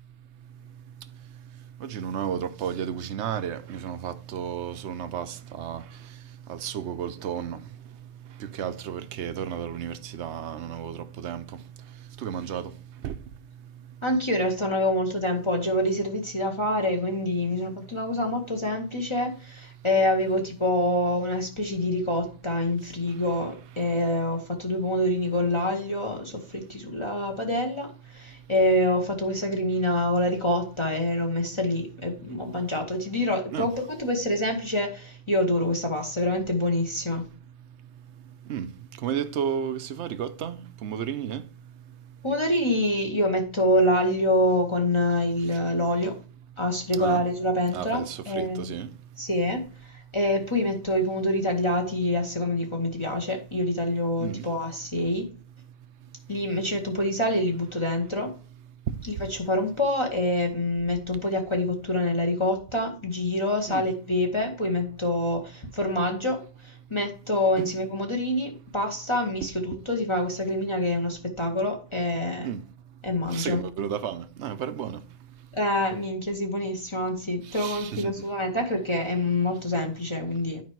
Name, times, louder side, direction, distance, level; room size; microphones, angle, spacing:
voice 1, 1.8-5.8 6.5-7.6 8.6-11.4 12.2-12.7 13.0-13.1 33.5-33.7 38.5-38.7 39.0-41.4 47.0-47.2 47.7-48.9 54.2-54.4 63.7-63.8 67.6-67.7 72.4-72.6 73.3-75.0 77.5-78.1, right 8 dB, 70° right, 1.0 m, -32 dB
voice 2, 14.0-37.3 42.2-46.1 46.6-48.7 49.2-55.3 56.3-58.3 59.4-72.5 73.0-73.6 75.5-80.6, left 1 dB, 25° left, 1.3 m, -26 dB
9.5 x 5.0 x 4.6 m
omnidirectional pair, 1.2 m